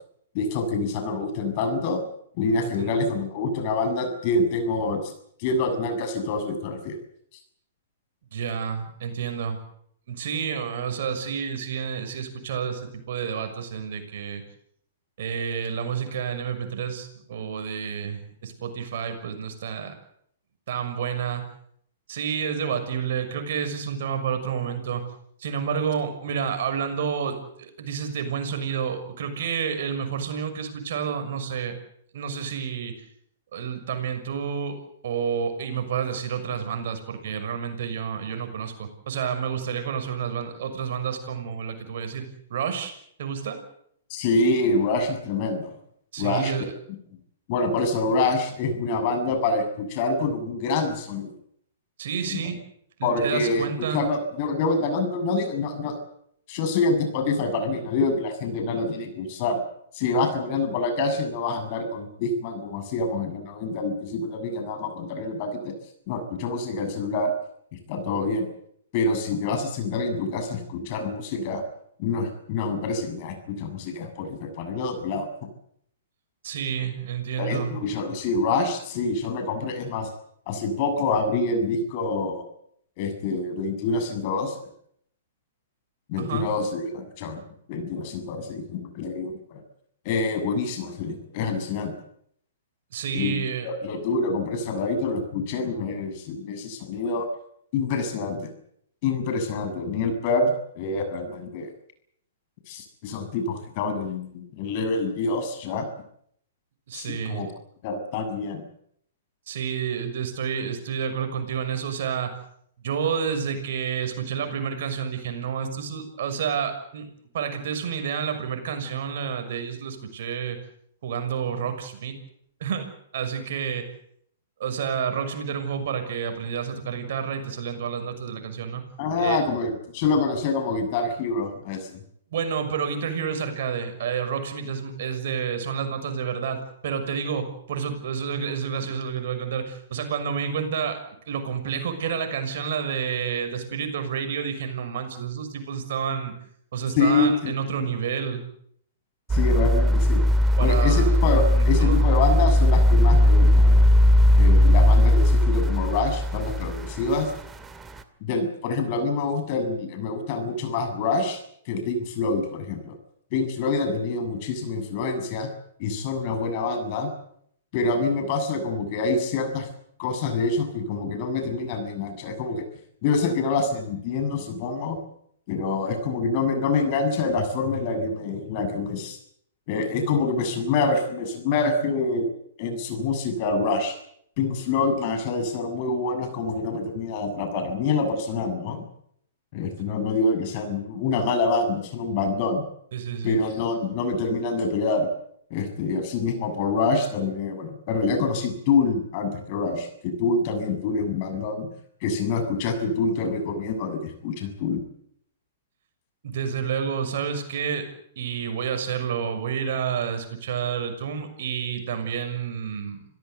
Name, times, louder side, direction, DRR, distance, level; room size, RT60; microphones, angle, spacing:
voice 1, 0.3-2.0 2.4-5.1 5.4-7.0 44.1-45.7 46.2-46.5 47.5-51.3 52.3-52.4 53.0-56.0 56.5-59.6 59.9-65.8 66.1-67.3 67.9-68.5 68.9-71.6 72.0-75.5 77.4-80.1 80.5-82.4 83.0-84.6 86.1-87.4 87.7-89.6 90.1-91.9 93.1-97.3 97.7-98.5 99.0-101.7 102.7-105.9 106.9-107.5 107.8-108.6 129.0-132.0 147.0-147.5 147.8-147.9 149.3-150.2 150.6-153.9 154.3-157.3 158.2-161.4 161.7-162.9 163.3-165.5 165.8-167.1 167.7-169.7 170.0-172.6 173.0-175.0 175.5-179.2 179.7-182.3 182.6-184.0 184.4-188.9 189.5-192.6 193.2-195.1 195.5-201.7 202.0-204.8, left 3 dB, 45° left, 8 dB, 7.1 m, -26 dB
voice 2, 2.6-3.0 8.3-9.6 10.1-14.4 15.2-19.9 20.7-21.4 22.1-25.0 25.4-31.8 32.1-33.0 33.5-42.9 43.2-43.6 46.1-46.7 52.0-52.6 53.0-54.0 76.4-77.7 86.2-86.5 92.9-93.7 106.9-107.4 109.5-112.4 112.8-117.1 117.3-120.6 121.0-122.2 122.6-123.9 124.6-128.8 129.2-129.4 132.3-141.0 141.3-146.3 146.7-148.4 150.6-152.1 192.9-193.4 206.2-207.9 208.2-213.0, right 7 dB, 65° right, 7 dB, 6.3 m, -29 dB
sound 1, 149.3-157.5 158.0-158.1, left 1 dB, 15° right, 2.3 m, -18 dB
27.0 x 17.0 x 8.1 m, 0.68 s
hypercardioid pair, 125°, 0 cm